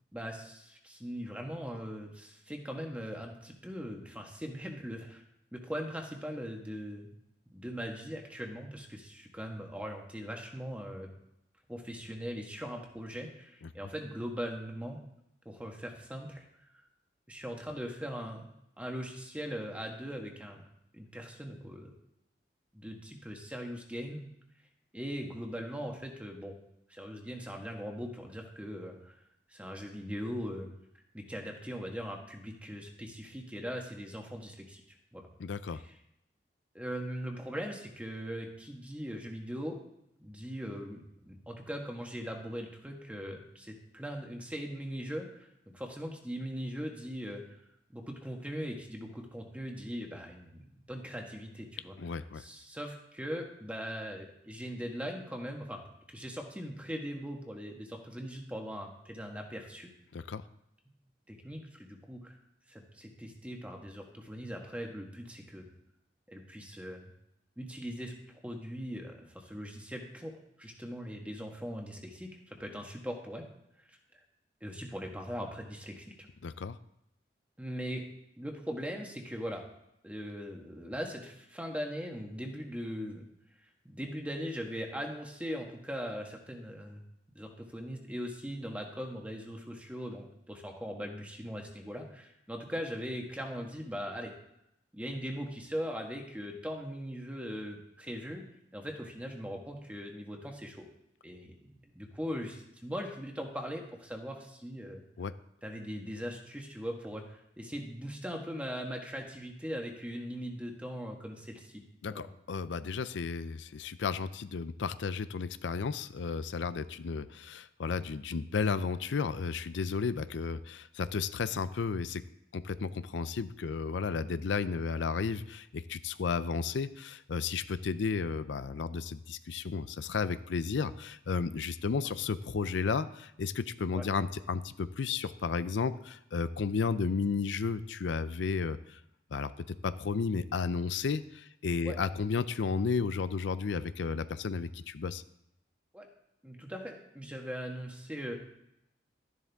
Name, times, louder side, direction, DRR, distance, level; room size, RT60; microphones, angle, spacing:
voice 1, 0.1-5.2 5.5-7.1 7.5-11.1 11.7-15.0 15.4-16.4 17.3-18.5 18.8-20.6 20.9-21.9 22.7-24.3 24.9-26.6 26.9-29.2 29.5-30.7 31.1-34.8 35.1-35.2 35.7-36.0 36.7-39.8 40.2-45.5 45.7-47.4 47.9-55.8 56.1-59.9 61.3-62.3 62.7-65.6 66.3-67.1 67.6-68.1 68.4-73.4 74.6-76.3 77.6-78.0 78.4-79.7 80.0-83.3 83.8-87.0 87.3-94.3 94.9-98.4 98.7-100.9 101.2-105.0 105.6-112.3 133.9-134.1 141.8-142.0 145.9-146.1 146.4-148.3, equal, 10° right, 2 dB, 1.5 m, -40 dB
voice 2, 35.4-35.8 52.0-52.4 60.1-60.4 76.4-76.8 105.2-105.3 112.0-122.2 122.5-139.0 139.3-139.5 139.8-145.2, left 5 dB, 85° left, 14 dB, 0.5 m, -33 dB
12.5 x 11.0 x 3.5 m, 0.81 s
head